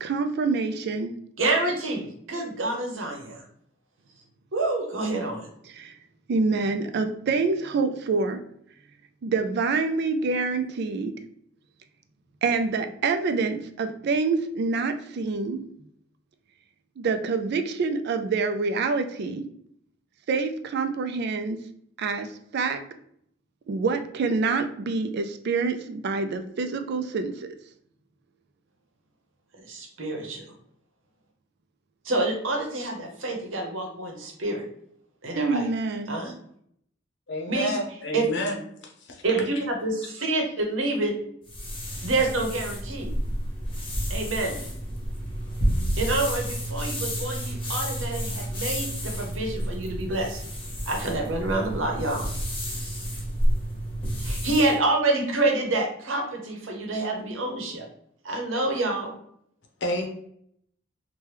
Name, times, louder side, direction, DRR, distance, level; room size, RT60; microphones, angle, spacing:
voice 1, 0.0-1.1 5.7-5.9 6.3-8.4 9.2-11.1 12.4-15.6 17.0-19.4 20.3-21.6 22.0-22.3 22.5-22.8 23.7-27.5 35.4-36.2, right 4 dB, 60° right, 8 dB, 0.3 m, -26 dB
voice 2, 1.4-3.4 4.5-5.5 29.6-30.4 32.0-34.6 35.2-35.7 36.1-36.3 37.5-37.8 38.1-38.3 39.2-41.2 42.0-43.1 44.1-44.6 46.0-50.4 50.8-52.3 52.7-53.0 54.2-57.9 58.2-59.1, right 2 dB, 90° right, 1 dB, 0.8 m, -27 dB
voice 3, 37.3-39.2 59.8-60.1, left 1 dB, 65° left, 1 dB, 0.7 m, -30 dB
sound 1, 41.5-54.8, equal, 30° left, 0.9 m, -30 dB
3.0 x 2.2 x 3.2 m, 0.68 s
head